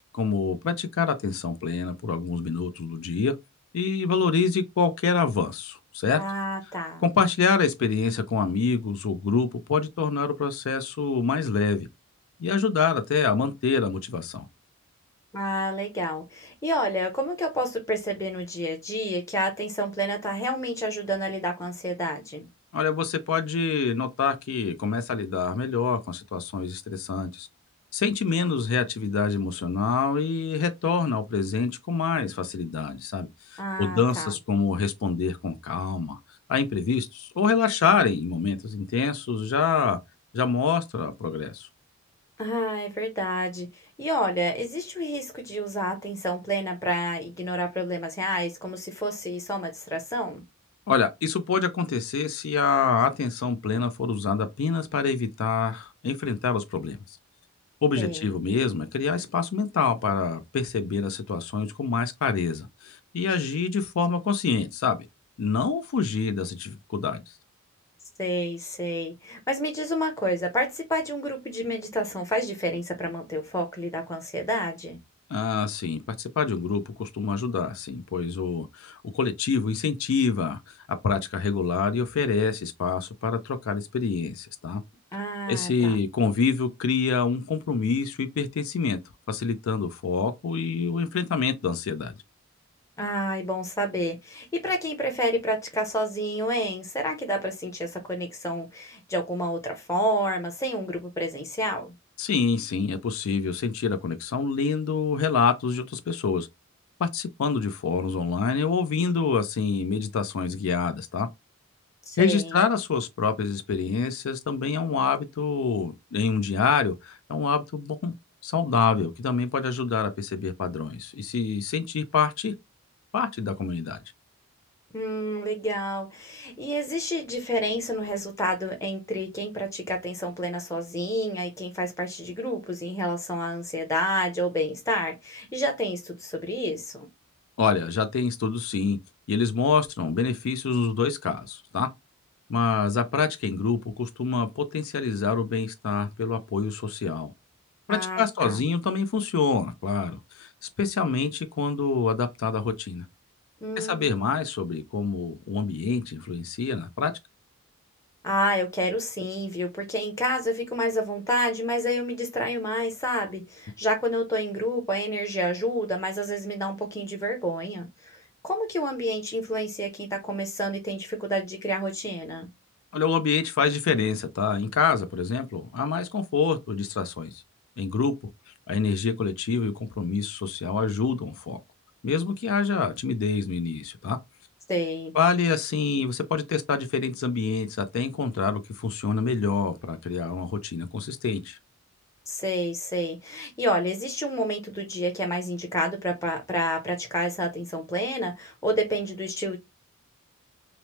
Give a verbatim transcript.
como praticar atenção plena por alguns minutos do dia e valorize qualquer avanço, certo? Ah, tá. Compartilhar a experiência com amigos ou grupo pode tornar o processo mais leve e ajudar até a manter a motivação. Ah, legal. E olha, como que eu posso perceber no dia a dia que a atenção plena está realmente ajudando a lidar com a ansiedade? Olha, você pode notar que começa a lidar melhor com situações estressantes, sente menos reatividade emocional e retorna ao presente com mais facilidade, sabe? Ah, Mudanças tá. como responder com calma a imprevistos ou relaxar em momentos intensos já já mostra progresso. Ah, é verdade. E olha, existe o risco de usar a atenção plena para ignorar problemas reais, como se fosse só uma distração? Olha, isso pode acontecer se a atenção plena for usada apenas para evitar enfrentar os problemas. O objetivo Sim. mesmo é criar espaço mental para perceber as situações com mais clareza e agir de forma consciente, sabe? Não fugir das dificuldades. Sei, sei. Mas me diz uma coisa, participar de um grupo de meditação faz diferença para manter o foco e lidar com a ansiedade? Ah, sim, participar de um grupo costuma ajudar, sim, pois o, o coletivo incentiva a prática regular e oferece espaço para trocar experiências, tá? Ah, tá. Esse convívio cria um compromisso e pertencimento, facilitando o foco e o enfrentamento da ansiedade. Ai, bom saber. E para quem prefere praticar sozinho, hein? Será que dá para sentir essa conexão de alguma outra forma, sem um grupo presencial? Sim, sim, é possível sentir a conexão lendo relatos de outras pessoas, participando de fóruns online ou ouvindo, assim, meditações guiadas, tá? Sei. Registrar as suas próprias experiências também é um hábito, em um diário, é um hábito bom, saudável, que também pode ajudar a perceber padrões e se sentir parte, parte da comunidade. Hum, legal. E existe diferença no resultado entre quem pratica atenção plena sozinha e quem faz parte de grupos em relação à ansiedade ou bem-estar? E já tem estudo sobre isso? Olha, já tem estudos sim, e eles mostram benefícios nos dois casos, tá? Mas a prática em grupo costuma potencializar o bem-estar pelo apoio social. Praticar Ah, tá. sozinho também funciona, claro, especialmente quando adaptado à rotina. Quer saber Hum. mais sobre como o ambiente influencia na prática? Ah, eu quero sim, viu? Porque em casa eu fico mais à vontade, mas aí eu me distraio mais, sabe? Já quando eu tô em grupo, a energia ajuda, mas às vezes me dá um pouquinho de vergonha. Como que o ambiente influencia quem tá começando e tem dificuldade de criar rotina? Olha, o ambiente faz diferença, tá? Em casa, por exemplo, há mais conforto, distrações. Em grupo, a energia coletiva e o compromisso social ajudam o foco, mesmo que haja timidez no início, tá? Sei. Vale assim, você pode testar diferentes ambientes até encontrar o que funciona melhor para criar uma rotina consistente. Sei, sei. E olha, existe um momento do dia que é mais indicado para pra praticar essa atenção plena ou depende do estilo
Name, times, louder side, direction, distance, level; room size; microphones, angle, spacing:
voice 1, 0.1-3.3 3.7-6.2 7.0-11.9 12.4-14.5 22.7-27.5 27.9-36.2 36.5-40.0 40.3-41.7 50.9-57.0 57.8-65.1 65.4-67.2 75.3-80.6 80.9-84.8 85.5-89.0 89.3-92.1 102.2-106.5 107.0-111.3 112.2-118.1 118.4-122.5 123.1-124.0 137.6-139.0 139.3-141.9 142.5-147.3 147.9-150.5 150.8-153.0 153.8-157.1 172.9-177.4 177.8-178.1 178.7-181.6 182.0-184.2 185.1-191.6, left 5 dB, 75° left, 0.4 m, -26 dB
voice 2, 6.2-7.0 15.3-22.5 33.6-34.3 42.4-50.4 58.0-58.2 68.2-75.0 85.1-86.0 93.0-101.9 112.1-112.6 124.9-137.1 147.9-148.6 153.6-154.2 158.2-172.5 184.7-185.1 192.3-199.6, equal, 15° left, 0.6 m, -29 dB
2.9 x 2.0 x 2.9 m
head